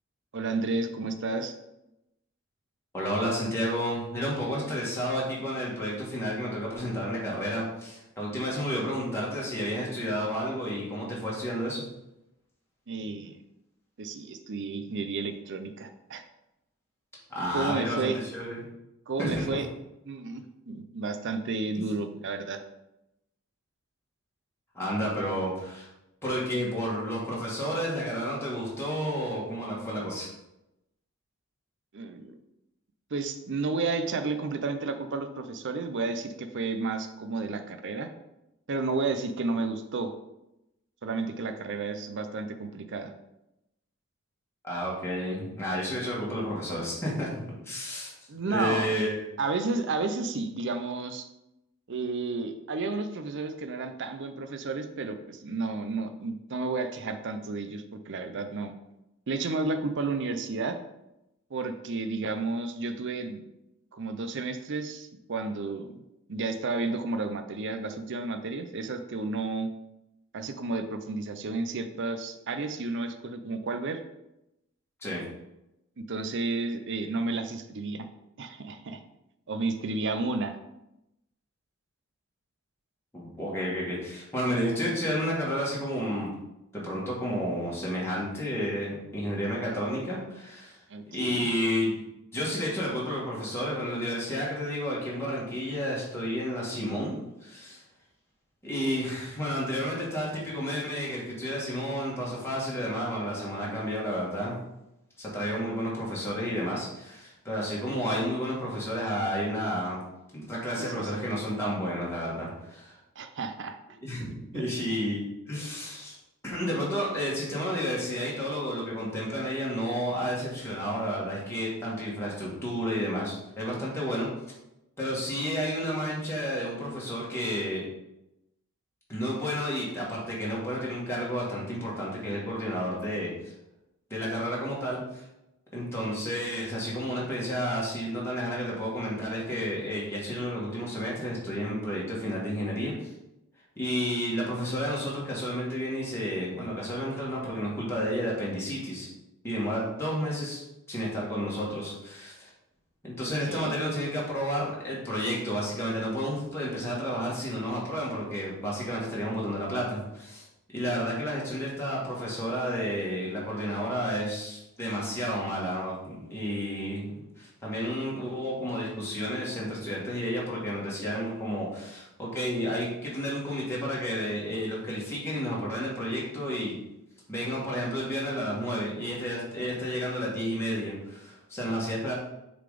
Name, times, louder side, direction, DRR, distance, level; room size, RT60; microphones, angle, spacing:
voice 1, 0.3-1.5 12.9-13.3 14.0-16.2 17.5-18.2 19.1-19.7 20.0-22.6 31.9-32.4 33.1-38.1 38.7-40.1 41.0-43.1 48.3-49.0 49.4-51.3 51.9-58.7 59.3-60.8 61.5-63.4 63.9-66.0 66.3-69.7 70.3-74.0 76.0-78.1 78.4-79.0 79.5-80.6 90.9-91.5 110.8-110.9 113.2-113.8 114.5-114.6 153.2-153.8, right 3 dB, 55° right, 9 dB, 0.6 m, -32 dB
voice 2, 2.9-11.8 17.3-18.6 19.2-19.4 21.7-21.8 24.7-25.9 26.2-30.3 44.6-47.3 47.6-48.1 48.5-49.2 75.0-75.2 83.1-86.3 86.7-90.8 91.1-92.0 92.3-97.2 97.4-97.8 98.6-104.6 105.2-110.0 110.3-113.0 114.0-116.2 116.4-124.3 125.0-127.8 129.1-133.5 134.1-135.2 135.7-143.1 143.8-149.1 149.4-150.6 150.9-152.5 153.0-160.4 160.7-176.8 177.3-182.1, equal, 10° left, -6 dB, 2.1 m, -31 dB
6.5 x 4.0 x 5.0 m, 0.89 s
head